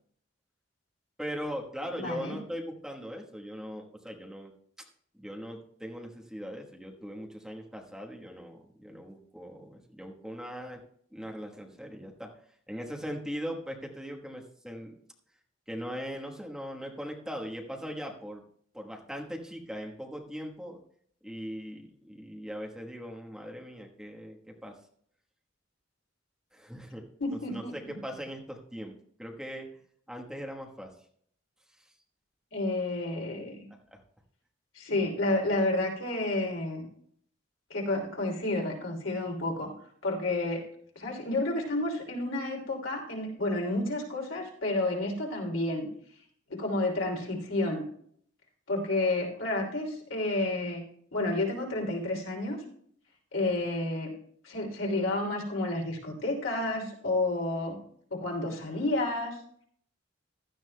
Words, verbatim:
Pero claro, yo no ¿vale? estoy buscando eso, yo no, o sea, yo no, yo no tengo necesidad de eso. Yo tuve muchos años casado y yo no, yo no busco eso. Yo busco una, una relación seria y ya está. En ese sentido, pues que te digo que me sen- que no he, no sé, no, no he conectado y he pasado ya por, por bastante chicas en poco tiempo y, y a veces digo, madre mía, ¿qué, qué pasa? No, no sé qué pasa en estos tiempos. Creo que antes era más fácil. Eh, sí, la, la verdad que, que co- coincido, coincido un poco, porque, ¿sabes? Yo creo que estamos en una época, en, bueno, en muchas cosas, pero en esto también, como de transición. Porque, claro, antes, eh, bueno, yo tengo treinta y tres años, eh, se, se ligaba más como en las discotecas o, o cuando salías.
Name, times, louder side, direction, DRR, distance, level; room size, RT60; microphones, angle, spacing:
voice 1, 1.2-4.5 5.1-10.8 11.1-12.3 12.7-15.0 15.7-18.4 18.7-20.8 21.2-24.8 26.5-27.0 27.5-27.6 27.9-28.9 29.2-29.7 30.1-30.9 31.8-31.9 33.9-34.0, equal, 5° right, 0 dB, 1.2 m, -40 dB
voice 2, 2.0-2.4 27.2-27.7 32.5-33.7 34.7-36.8 37.7-39.7 40.0-40.6 40.9-45.9 46.5-47.9 48.7-50.8 51.1-52.6 53.3-54.1 54.4-57.8 58.1-59.4, left 2 dB, 90° left, -1 dB, 2.9 m, -30 dB
15.5 x 12.0 x 2.2 m, 0.62 s
head